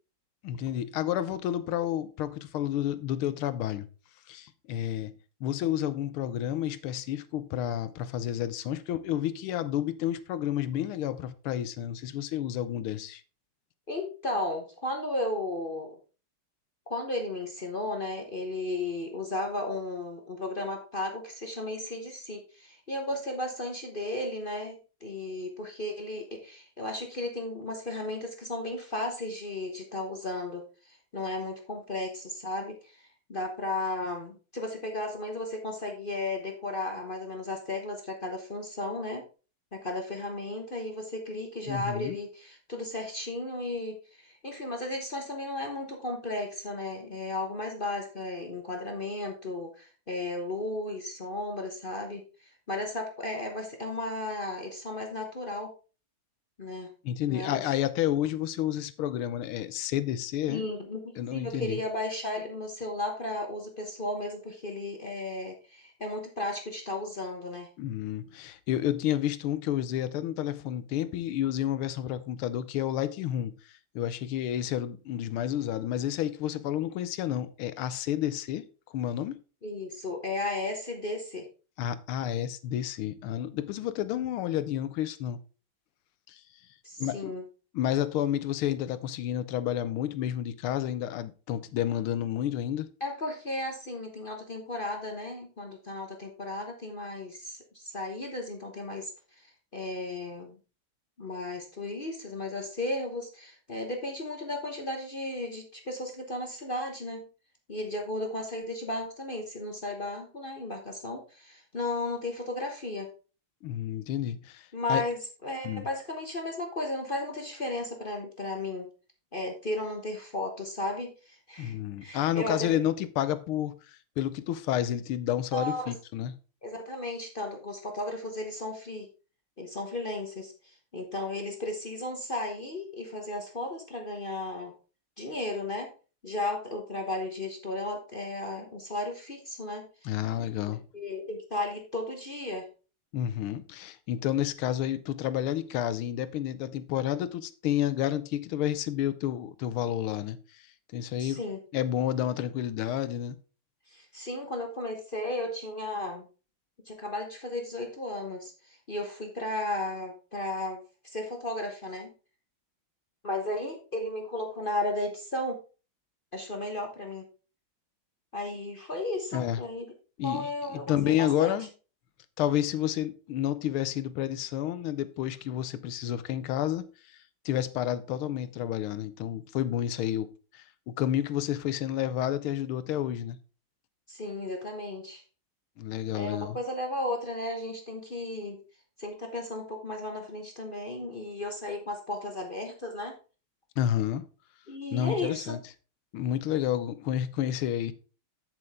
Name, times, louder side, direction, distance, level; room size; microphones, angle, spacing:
voice 1, 0.4-3.9 4.3-5.1 5.4-13.2 41.7-42.2 57.0-60.6 61.2-61.8 67.8-73.5 73.9-78.7 78.9-79.4 81.8-85.4 86.3-86.4 87.0-87.3 87.7-92.9 113.6-115.0 115.6-115.9 121.6-126.4 140.0-140.8 143.1-150.6 150.9-151.4 151.7-153.3 169.3-169.6 170.2-171.7 172.4-176.9 177.4-183.4 185.8-186.6 193.8-194.2 194.9-195.6 196.1-197.9, left 11 dB, 80° left, 1.6 m, -30 dB
voice 2, 13.9-16.0 16.9-24.8 25.0-39.2 39.7-55.7 56.6-56.9 57.3-57.7 60.5-61.0 61.3-67.7 79.6-81.5 86.8-87.4 93.0-99.1 99.4-100.6 101.2-107.3 107.7-113.1 114.7-118.9 119.3-121.7 122.0-122.8 125.5-125.8 126.6-129.1 129.6-134.7 135.2-135.9 136.2-139.9 140.9-142.7 151.2-151.6 153.9-156.3 156.9-162.1 163.2-165.6 166.3-167.3 168.3-169.9 170.2-171.6 184.1-185.2 186.1-188.6 189.0-193.2 194.7-195.6, left 2 dB, 35° left, 0.9 m, -34 dB
7.8 x 7.6 x 3.6 m
omnidirectional pair, 2.4 m